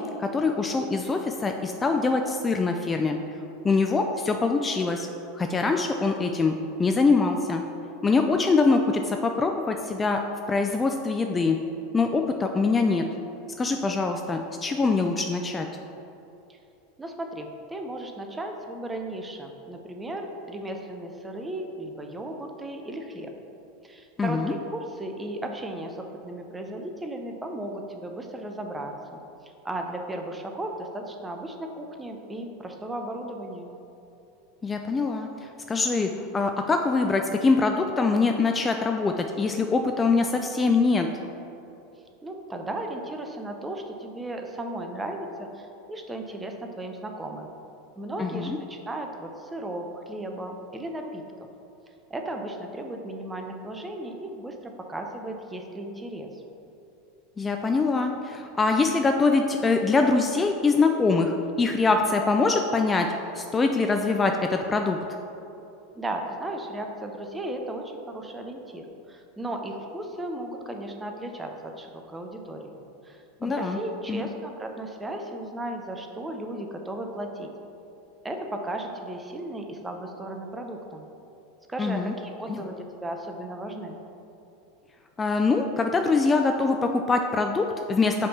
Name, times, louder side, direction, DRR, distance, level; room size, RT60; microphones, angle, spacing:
voice 1, 0.0-3.2 3.6-5.1 5.3-7.6 8.0-10.2 10.5-11.6 11.9-13.0 13.6-15.7 24.2-24.5 34.6-41.1 48.2-48.6 57.4-63.1 63.3-65.0 73.4-73.8 74.1-74.2 81.8-82.1 82.5-82.6 85.2-88.3, left 4 dB, 20° left, 4 dB, 0.3 m, -24 dB
voice 2, 17.0-23.3 23.8-33.7 42.2-47.6 48.0-51.2 52.1-56.4 66.0-72.8 73.0-77.5 78.2-81.0 81.7-84.0, right 1 dB, 15° right, 3 dB, 0.7 m, -35 dB
5.4 x 3.5 x 5.6 m, 2.8 s
hypercardioid pair, 100°, 0 cm